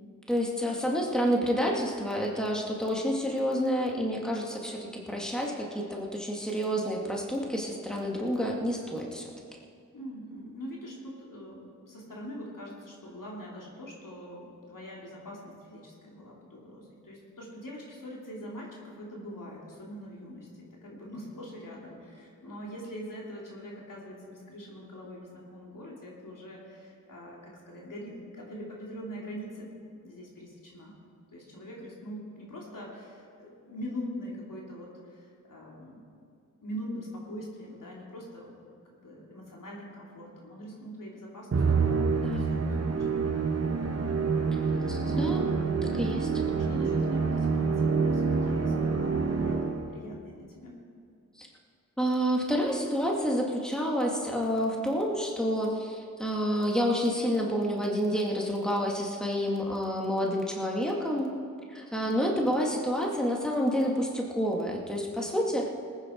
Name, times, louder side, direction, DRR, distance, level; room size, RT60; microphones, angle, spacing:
voice 1, 0.3-4.8 5.1-9.3 42.2-42.6 44.9-45.4 45.9-46.3 51.4-51.5 52.0-61.3 61.7-65.7, equal, ahead, -1 dB, 2.3 m, -29 dB
voice 2, 9.9-29.7 30.0-31.0 31.3-36.0 36.6-38.6 38.9-42.1 42.4-43.1 44.6-45.3 46.5-50.7 62.0-62.5, equal, 70° left, -3 dB, 3.2 m, -43 dB
Musical instrument, 41.5-50.0, right 5 dB, 45° right, 1.3 m, -27 dB
19.0 x 9.4 x 4.6 m, 2.4 s
cardioid pair, 50°, 33 cm